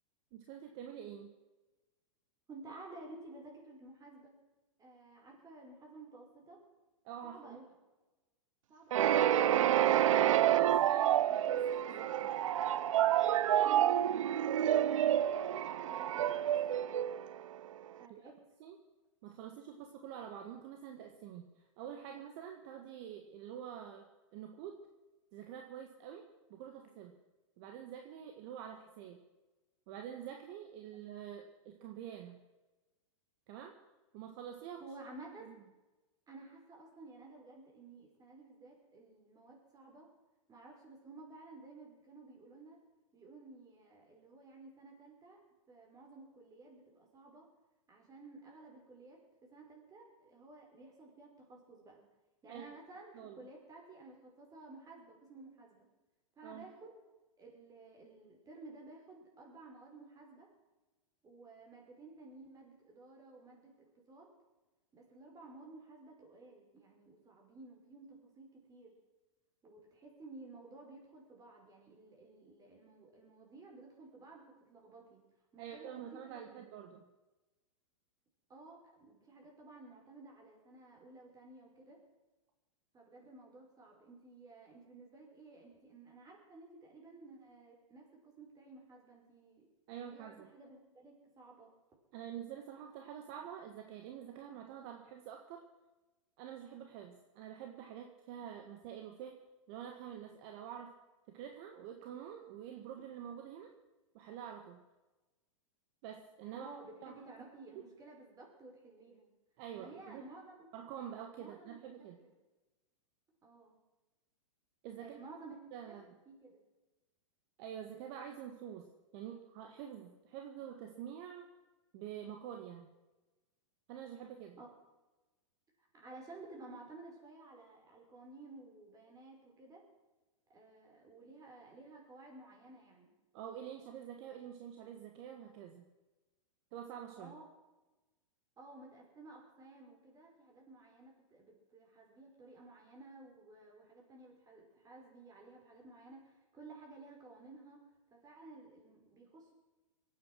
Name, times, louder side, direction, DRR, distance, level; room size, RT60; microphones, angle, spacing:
voice 1, 0.3-1.3 7.0-7.6 10.0-12.4 18.1-18.2 18.6-18.8 19.2-24.8 25.3-26.2 26.5-27.1 27.6-29.2 29.9-32.4 33.5-33.7 34.1-34.8 35.4-35.5 52.5-52.7 53.1-53.4 56.4-56.7 75.6-77.1 89.9-90.5 92.1-95.6 96.4-99.4 99.7-100.9 101.3-103.7 104.1-104.8 106.0-106.7 107.0-107.1 107.7-107.8 109.6-110.2 110.7-112.2 114.8-115.2 115.7-116.1 117.6-118.9 119.1-121.4 121.9-122.9 123.9-124.6 133.3-135.8 136.7-137.3, right 9 dB, 50° right, 4 dB, 1.7 m, -47 dB
voice 2, 2.5-4.3 4.8-6.6 7.2-7.7 8.7-9.5 10.0-11.7 13.7-16.9 18.0-18.4 34.8-35.5 36.3-40.1 40.5-42.8 43.1-45.4 45.7-47.5 47.9-52.0 52.4-55.9 56.4-57.0 57.4-60.5 61.2-64.4 64.9-68.9 69.6-75.2 75.5-76.7 78.5-82.0 82.9-89.7 90.1-91.7 106.6-109.3 109.8-110.7 111.4-112.3 113.4-113.7 115.0-115.6 115.9-116.6 124.6-124.7 125.8-129.8 130.5-133.1 137.2-137.4 138.6-147.8 148.1-149.5, right 2 dB, 20° right, 0 dB, 5.4 m, -54 dB
sound 1, 8.9-17.7, right 11 dB, 70° right, 0.7 m, -29 dB
22.5 x 9.3 x 6.3 m, 1.1 s
hypercardioid pair, 115°, 17 cm